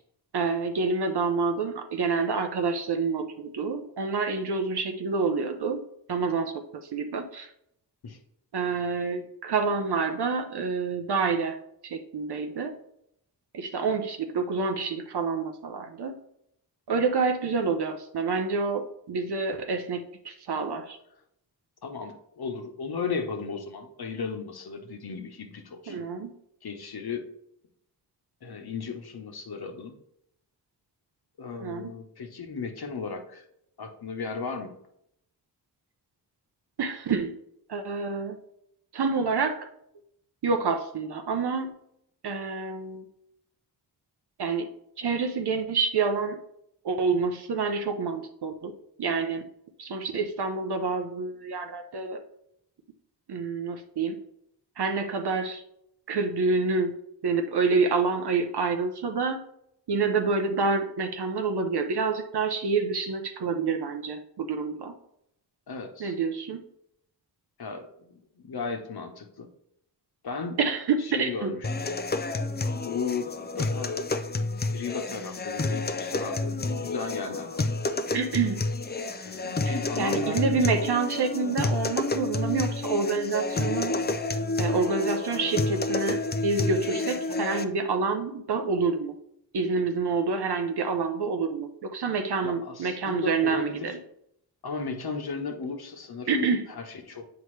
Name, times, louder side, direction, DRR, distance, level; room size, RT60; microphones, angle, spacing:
voice 1, 0.3-7.5 8.5-11.6 11.8-12.8 13.5-16.1 16.9-21.0 25.9-26.3 31.6-31.9 36.8-37.4 37.7-38.4 38.9-39.7 40.4-41.7 42.2-43.1 44.4-44.7 45.0-46.4 46.8-49.5 49.8-52.2 53.3-54.2 54.8-55.6 56.1-57.0 57.2-59.4 59.9-64.9 66.0-66.6 70.6-71.6 78.1-78.6 79.6-84.0 84.6-89.1 89.5-94.0 96.3-96.6, right 4 dB, 70° right, 5 dB, 0.8 m, -28 dB
voice 2, 21.8-26.0 26.6-27.2 28.4-30.0 31.4-33.4 33.8-34.7 65.7-66.1 67.6-69.5 70.2-70.6 71.0-71.9 72.7-73.3 73.6-74.0 74.7-77.6 79.2-80.6 92.4-93.9 94.6-96.5 96.8-97.3, left 5 dB, 65° left, 4 dB, 1.2 m, -35 dB
sound 1, 71.6-87.7, left 3 dB, 25° left, 0.5 m, -29 dB
8.0 x 4.7 x 3.3 m, 0.74 s
cardioid pair, 70°, 40 cm